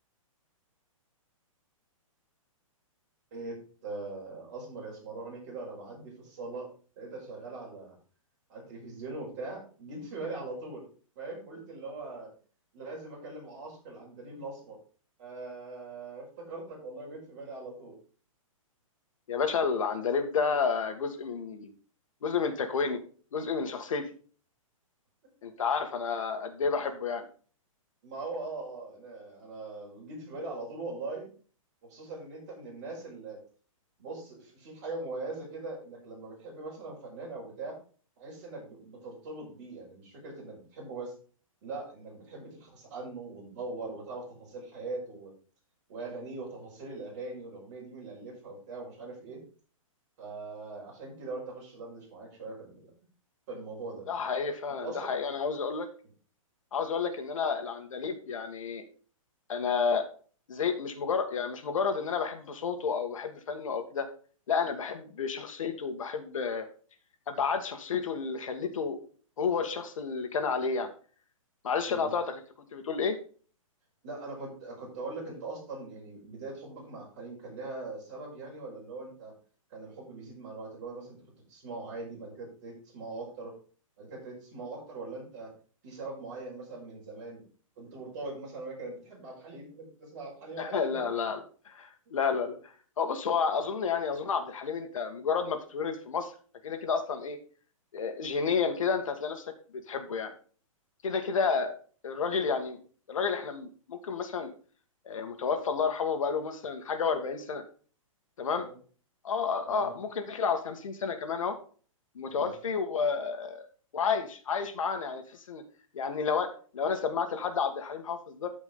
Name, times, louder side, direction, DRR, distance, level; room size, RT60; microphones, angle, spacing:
voice 1, 3.3-6.7 7.0-8.0 8.5-10.9 11.2-12.3 12.7-14.8 15.2-18.0 28.0-31.3 31.9-33.4 34.0-37.8 38.2-41.1 41.6-45.3 45.9-49.4 50.2-52.7 53.5-54.1 54.8-55.1 71.9-72.1 74.0-79.3 79.7-81.2 81.5-83.5 84.0-85.5 85.8-87.4 87.8-91.1 108.5-108.8 109.6-109.9 112.3-112.5, right 3 dB, 30° right, -3 dB, 5.4 m, -41 dB
voice 2, 19.3-21.7 22.2-23.0 23.3-24.0 25.4-27.3 54.1-55.9 56.7-58.8 59.5-60.1 60.5-64.1 64.5-66.7 67.3-69.0 69.4-70.9 71.6-72.4 72.7-73.2 90.6-92.6 93.0-96.3 96.6-97.4 97.9-99.5 99.7-100.3 101.0-101.7 102.0-102.8 103.1-104.5 105.1-107.6 108.4-108.7 109.2-111.6 112.2-113.6 113.9-115.6 115.9-118.5, left 5 dB, 70° left, 6 dB, 1.8 m, -30 dB
14.0 x 5.2 x 3.7 m, 0.40 s
hypercardioid pair, 170°, 18 cm